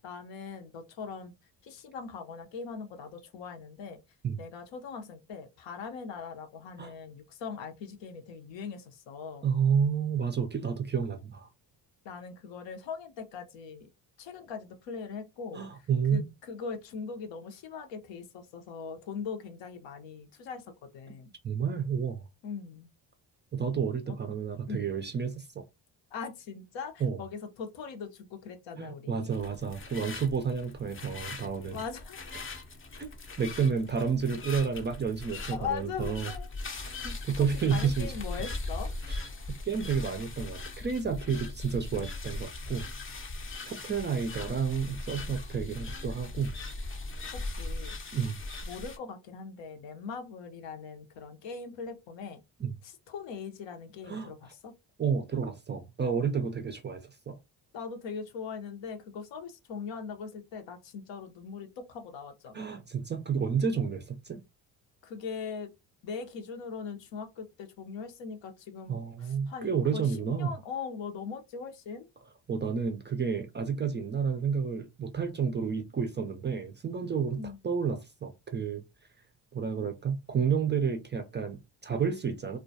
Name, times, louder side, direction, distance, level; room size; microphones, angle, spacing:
voice 1, 0.0-1.3 1.6-4.0 4.4-9.5 12.0-13.9 14.2-15.6 16.1-20.6 20.9-21.3 22.4-22.9 24.1-24.2 24.7-24.8 26.1-29.3 31.7-32.2 35.5-36.5 37.7-38.9 47.3-48.0 48.6-52.4 52.8-54.8 57.7-62.7 65.0-65.7 66.0-72.0 77.3-77.6, left 5 dB, 65° left, 0.7 m, -40 dB
voice 2, 9.4-11.5 15.5-16.2 21.4-22.2 23.5-25.6 27.0-27.2 28.8-31.8 33.0-33.1 33.4-36.3 37.0-38.1 39.1-39.2 39.6-42.9 43.7-46.5 48.1-48.4 52.6-52.7 54.1-54.3 55.0-57.4 62.5-64.4 68.9-70.5 72.5-78.8 79.5-82.6, right 6 dB, 25° right, 0.4 m, -30 dB
sound 1, 29.3-49.0, left 2 dB, 25° left, 0.6 m, -39 dB
2.2 x 2.2 x 2.6 m
supercardioid pair, 55°, 47 cm